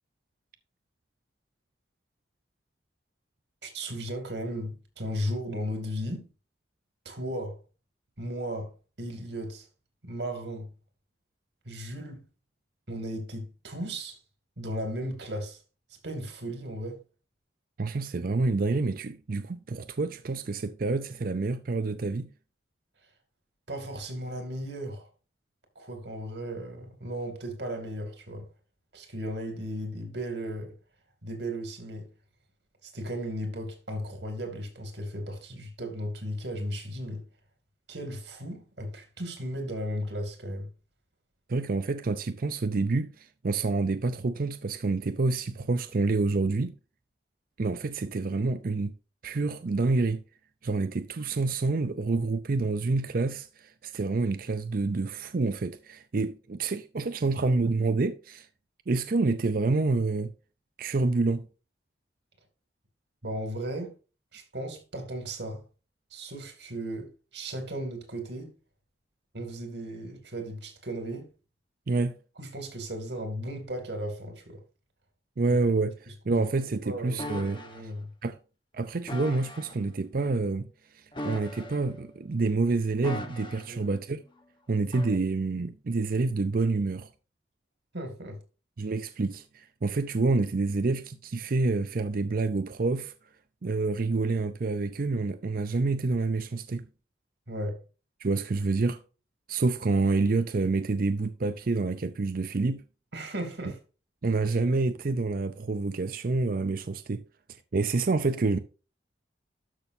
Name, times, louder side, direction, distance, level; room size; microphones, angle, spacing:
voice 1, 3.6-6.3 7.0-7.6 8.2-8.7 9.0-9.7 10.0-10.7 11.6-12.2 12.9-14.2 14.6-15.6 15.9-17.0 23.7-25.1 25.8-28.5 28.9-30.7 31.2-32.1 32.8-37.2 37.9-40.7 63.2-63.9 64.3-65.6 66.1-68.5 69.3-71.3 72.4-74.6 76.3-76.5 76.8-77.2 77.6-78.1 83.7-83.9 87.9-88.4 97.5-97.8 103.1-103.8, equal, 70° right, 2.4 m, -35 dB
voice 2, 17.8-22.3 41.5-46.7 47.6-49.0 49.2-50.2 50.6-58.5 58.9-60.3 60.8-61.5 71.9-72.2 75.4-77.9 78.2-78.4 78.7-80.7 80.9-84.2 84.7-87.1 88.8-93.1 93.6-96.8 98.2-99.0 99.5-102.8 104.2-107.2 107.7-108.6, right 3 dB, 50° right, 0.5 m, -28 dB
sound 1, 77.2-77.8 79.1-79.7 81.1-82.0 83.0-83.8 84.9-85.2, left 1 dB, 25° left, 1.1 m, -38 dB
12.5 x 6.2 x 2.7 m
head